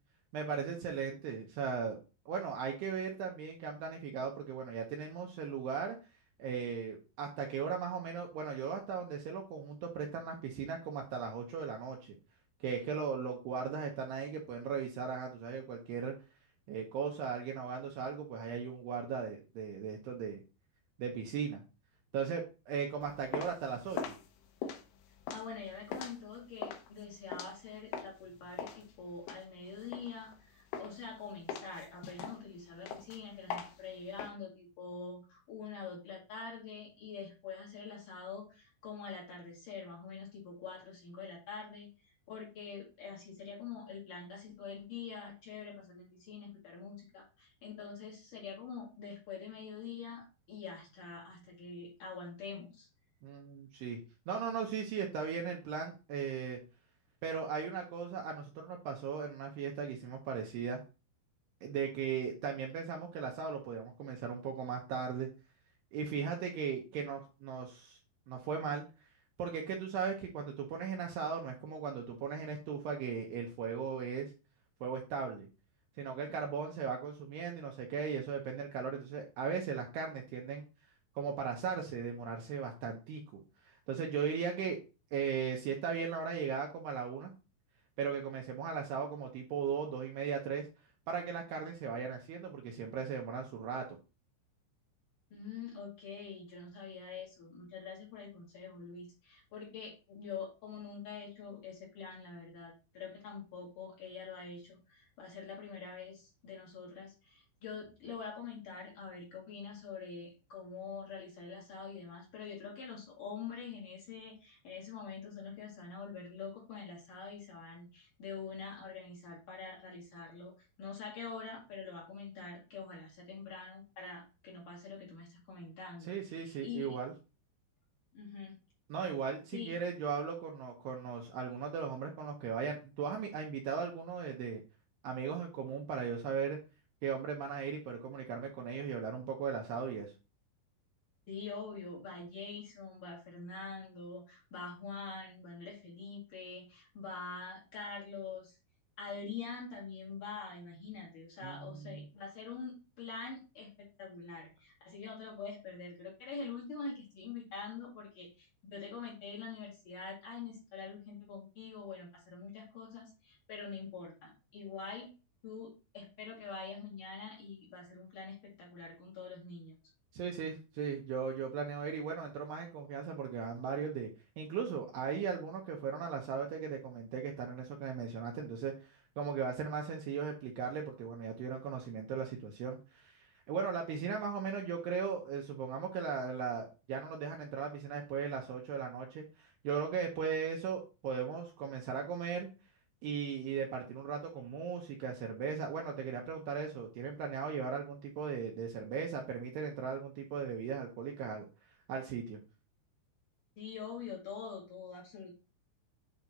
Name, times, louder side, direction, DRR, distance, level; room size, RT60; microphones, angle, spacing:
voice 1, 0.3-2.0 2.3-6.0 6.4-12.2 12.6-16.1 16.7-20.4 21.0-21.6 22.1-24.1 53.2-54.0 54.3-56.6 57.2-60.8 61.6-65.3 65.9-68.0 68.3-68.8 69.4-74.3 74.8-75.5 76.0-80.6 81.2-83.4 83.7-84.8 85.1-87.3 88.0-90.7 91.1-93.9 126.1-127.1 128.9-134.6 135.0-136.6 137.0-140.1 151.4-152.1 170.1-174.1 174.4-192.5 193.0-201.5 201.9-202.4, right 6 dB, 75° right, 1 dB, 2.6 m, -37 dB
sound 1, 23.0-28.2 28.6-30.4 30.7-31.1 31.5-34.3, left 7 dB, 75° left, 2.4 m, -42 dB
voice 2, 25.3-52.9 95.3-127.0 128.1-128.6 129.5-129.7 141.3-148.6 149.0-165.1 165.4-169.8 203.6-205.3, left 5 dB, 50° left, -3 dB, 3.3 m, -45 dB
8.8 x 3.5 x 4.0 m, 0.30 s
omnidirectional pair, 5.5 m